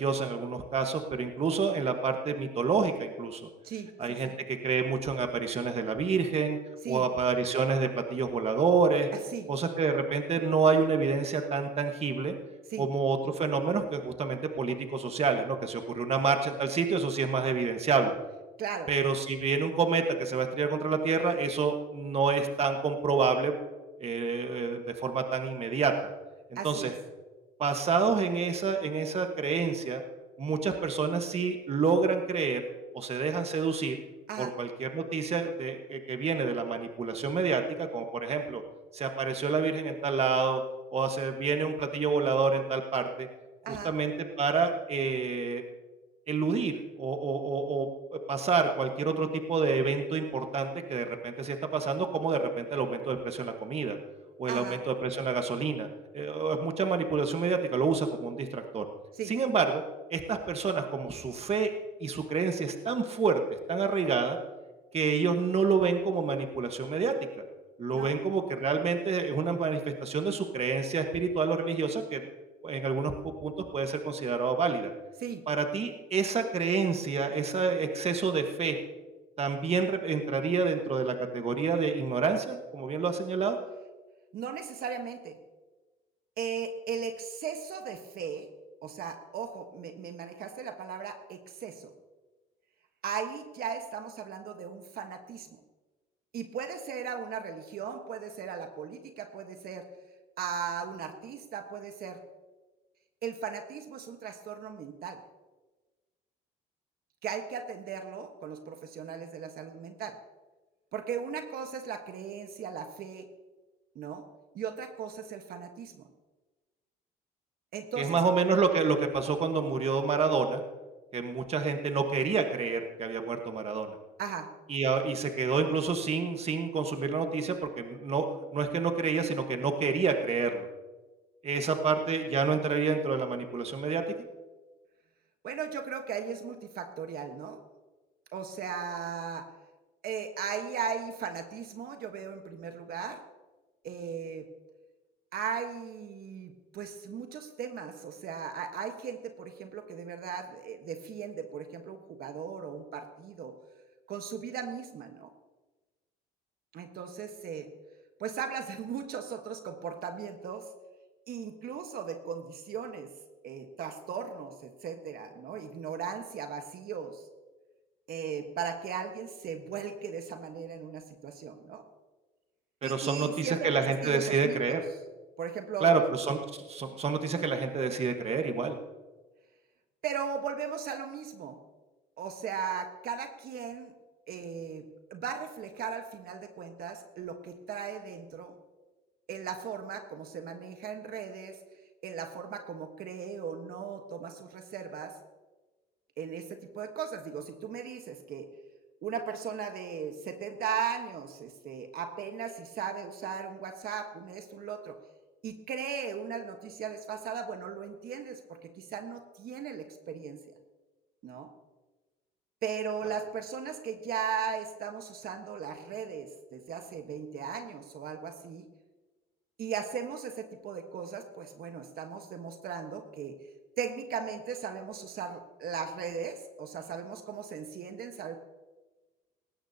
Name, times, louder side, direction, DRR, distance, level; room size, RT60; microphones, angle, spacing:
voice 1, 0.0-3.4 4.0-6.6 6.9-9.1 9.5-12.3 12.8-18.2 18.9-23.5 24.0-26.1 26.6-26.9 27.6-30.0 30.4-32.6 32.9-34.0 34.4-38.6 38.9-40.6 40.9-43.3 43.7-44.1 44.4-45.6 46.3-47.9 48.3-54.0 54.4-55.9 56.1-58.8 59.3-59.8 60.1-61.7 62.0-64.4 64.9-67.4 67.8-72.2 72.6-73.1 73.4-74.9 75.5-78.8 79.4-83.6 118.0-120.6 121.1-124.0 124.7-128.3 128.5-130.7 131.4-134.0 172.8-174.8 175.8-176.4 176.7-178.8, right 5 dB, 40° right, 6 dB, 1.4 m, -28 dB
voice 2, 3.6-4.4 6.8-7.1 9.3-9.5 12.7-12.9 18.6-18.9 26.5-26.9 34.3-34.5 43.7-43.9 54.5-54.8 59.1-59.3 67.9-68.1 75.2-75.5 84.3-85.4 86.4-88.5 88.8-91.9 93.0-95.6 96.3-99.9 100.4-102.2 103.2-105.2 107.2-110.2 110.9-113.3 113.9-114.2 114.5-116.1 117.7-118.2 124.2-124.5 135.4-137.6 138.3-139.5 140.0-143.2 143.8-144.5 145.3-153.5 154.1-155.3 156.7-157.7 158.2-160.7 161.3-163.1 163.4-167.2 168.1-171.8 172.8-174.8 175.4-175.9 180.0-181.6 182.2-183.9 184.3-188.5 189.3-191.6 192.0-195.2 196.2-198.5 199.0-205.0 205.4-210.4 211.2-211.5 212.6-218.7 219.6-223.3 223.8-228.4, right 7 dB, 65° right, 6 dB, 1.3 m, -37 dB
18.5 x 15.5 x 2.8 m, 1.2 s
cardioid pair, 110°, 17 cm